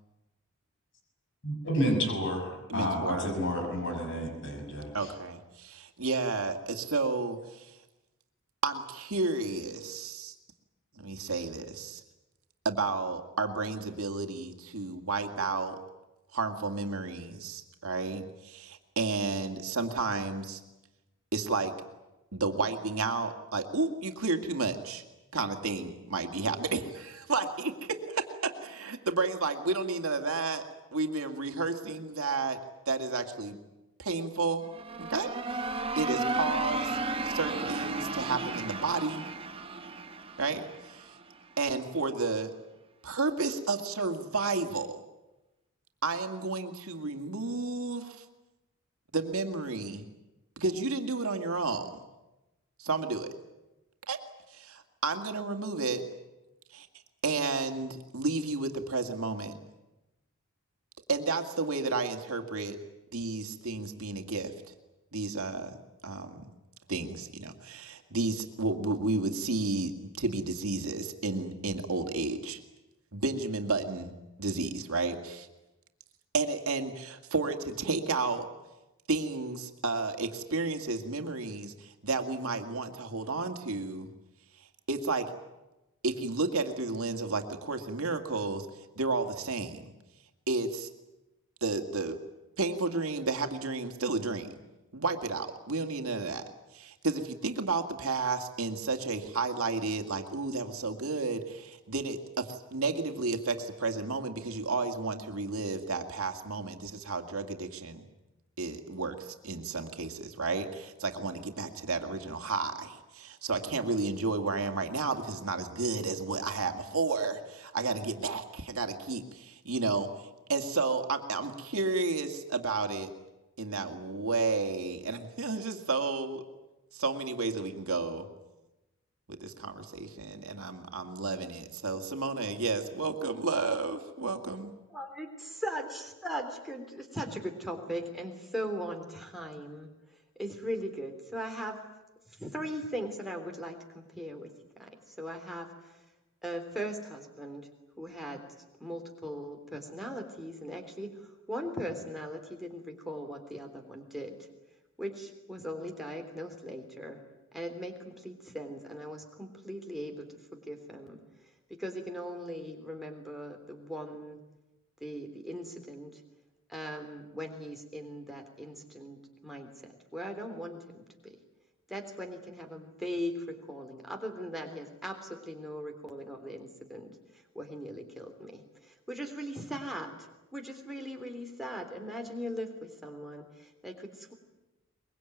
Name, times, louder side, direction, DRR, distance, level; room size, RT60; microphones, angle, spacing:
voice 1, 1.4-5.1, equal, 55° left, 4 dB, 6.0 m, -30 dB
voice 2, 2.7-3.3 4.9-7.8 8.6-10.3 10.9-12.0 12.6-15.8 16.3-20.6 21.3-21.8 22.3-25.0 25.3-30.6 30.9-32.6 32.9-33.6 34.0-34.7 35.0-39.3 40.4-41.2 41.6-42.5 43.0-45.0 46.0-48.3 49.1-50.1 50.6-52.0 52.8-53.3 54.1-54.2 54.5-56.0 56.7-56.9 57.2-59.5 61.1-62.8 63.1-64.7 65.1-65.8 66.0-66.5 66.9-69.9 70.2-72.6 73.1-74.1 74.4-75.5 76.3-78.5 79.1-84.1 84.9-85.3 86.0-88.7 89.0-89.9 90.5-90.9 91.6-92.2 92.6-94.6 94.9-96.5 96.7-108.0 108.6-120.1 120.5-123.1 123.6-126.4 126.9-128.3 129.3-134.8, right 3 dB, 80° right, 6 dB, 2.2 m, -32 dB
sound 1, 34.6-41.4, right 2 dB, 25° right, 1.1 m, -34 dB
voice 3, 134.9-139.9 140.4-141.8 142.4-144.5 144.8-145.7 146.4-147.7 148.0-148.4 148.8-151.1 151.5-154.4 155.0-157.2 157.5-161.2 161.8-164.4 165.0-166.2 166.7-171.4 171.9-177.1 177.5-184.3, equal, ahead, 2 dB, 3.4 m, -39 dB
23.0 x 22.0 x 9.3 m, 0.99 s
head